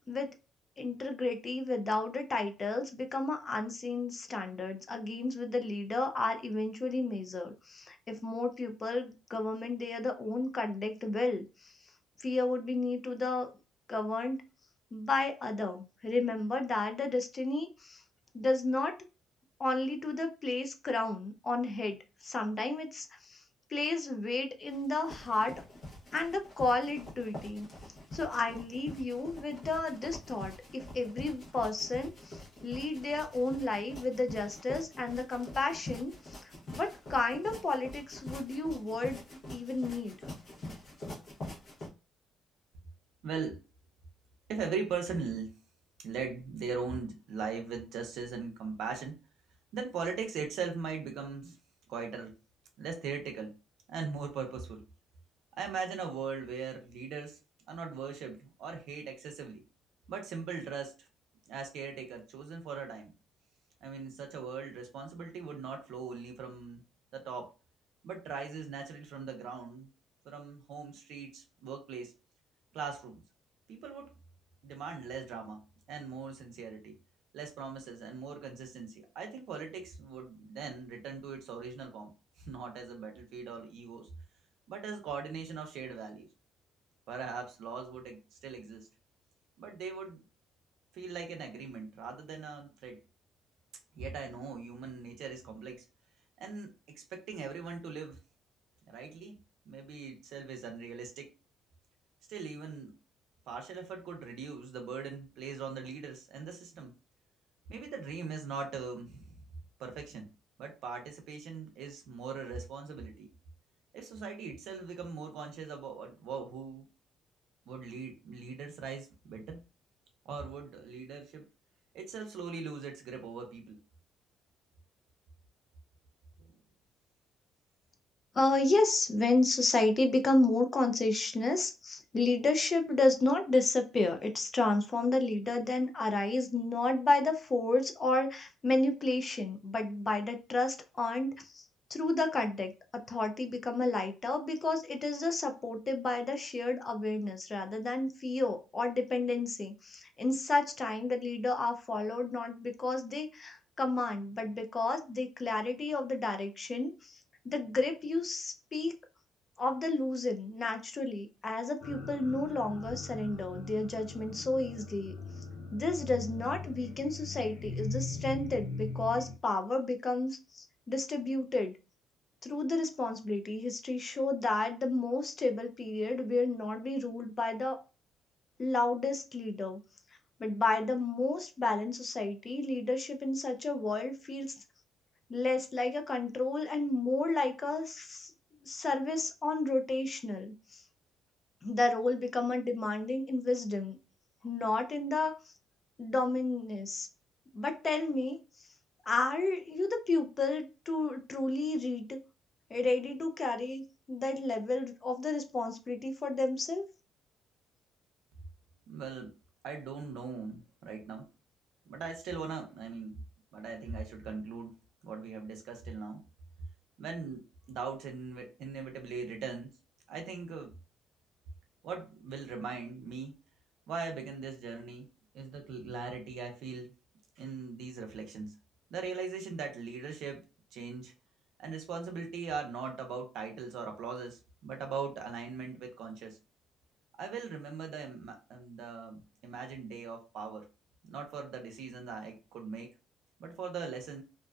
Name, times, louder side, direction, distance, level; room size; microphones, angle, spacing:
voice 1, 0.8-11.7 12.2-13.5 13.9-14.4 14.9-18.0 18.3-19.0 19.6-23.4 23.7-25.5 26.1-27.7 28.1-39.2 39.5-40.2 128.3-141.6 141.9-157.2 157.4-158.9 159.6-165.1 165.7-171.7 172.4-177.8 178.6-179.8 180.4-184.5 185.3-188.3 188.6-190.8 191.6-194.0 194.4-195.5 196.0-197.1 197.5-198.4 199.1-202.2 202.7-206.8, left 2 dB, 35° left, 0.4 m, -32 dB
sound 1, 24.7-41.9, left 1 dB, 50° left, 0.9 m, -46 dB
voice 2, 43.2-43.6 44.5-45.5 46.0-49.2 49.7-51.6 51.9-52.3 52.8-53.5 53.9-54.8 55.5-57.4 57.7-59.6 60.1-60.9 61.5-63.1 63.8-66.8 67.1-67.5 68.0-69.9 70.2-72.1 72.7-73.2 73.7-74.1 74.6-75.6 75.9-77.0 77.3-82.1 82.4-84.1 84.7-86.3 87.1-88.9 89.6-90.2 90.9-93.0 93.9-95.8 96.4-98.2 98.9-99.4 99.7-101.3 102.3-102.9 103.5-106.9 107.7-109.4 109.8-110.3 110.6-113.3 113.9-116.9 117.7-119.6 120.2-121.5 121.9-123.8 126.4-126.6 208.9-209.3 209.6-211.3 211.9-213.2 213.5-214.7 215.0-216.2 217.0-219.7 220.1-220.7 221.8-223.3 223.9-225.1 225.3-226.9 227.4-228.5 228.9-230.4 230.7-231.1 231.6-236.4 237.2-240.7 241.0-242.9 243.4-244.2, right 5 dB, 80° right, 0.6 m, -40 dB
sound 2, 161.8-169.3, left 3 dB, 80° left, 0.6 m, -40 dB
2.5 x 2.3 x 2.3 m
cardioid pair, 105°, 0 cm